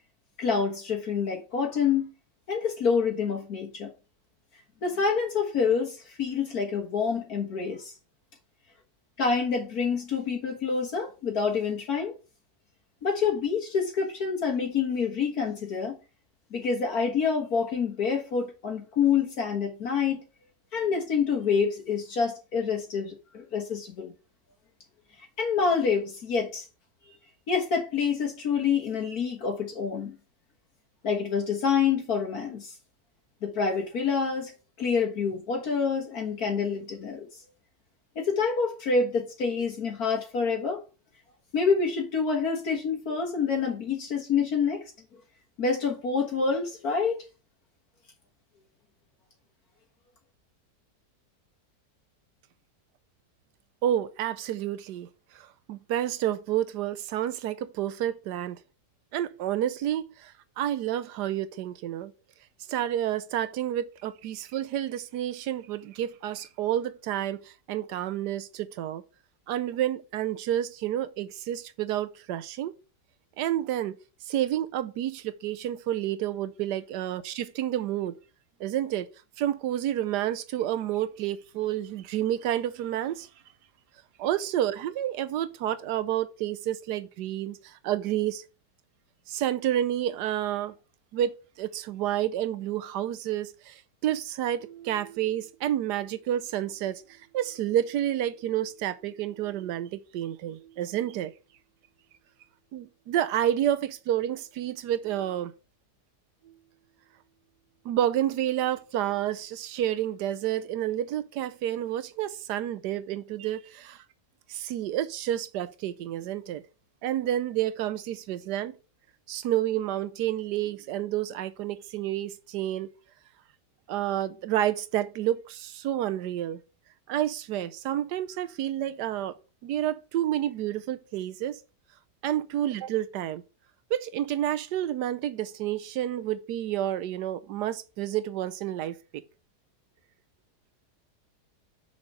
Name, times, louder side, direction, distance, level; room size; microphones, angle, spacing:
voice 1, 0.4-2.1 2.5-3.9 4.8-7.9 9.2-12.1 13.0-16.0 16.5-20.2 20.7-24.1 25.4-26.6 27.5-30.2 31.0-32.7 33.4-34.5 34.8-37.3 38.2-40.8 41.5-44.8 45.6-47.2, left 5 dB, 65° left, 1.9 m, -27 dB
voice 2, 53.8-55.1 55.3-58.6 59.1-62.1 62.7-69.0 69.5-72.7 73.4-74.0 74.3-78.2 78.6-79.1 79.4-83.3 84.2-88.4 89.3-90.7 91.1-101.3 102.7-105.5 107.8-114.0 114.5-116.6 117.0-118.8 119.3-122.9 123.9-126.6 127.1-129.3 129.6-131.6 132.2-133.4 133.9-139.2, right 12 dB, 90° right, 1.3 m, -29 dB
6.4 x 4.9 x 5.5 m
omnidirectional pair, 1.8 m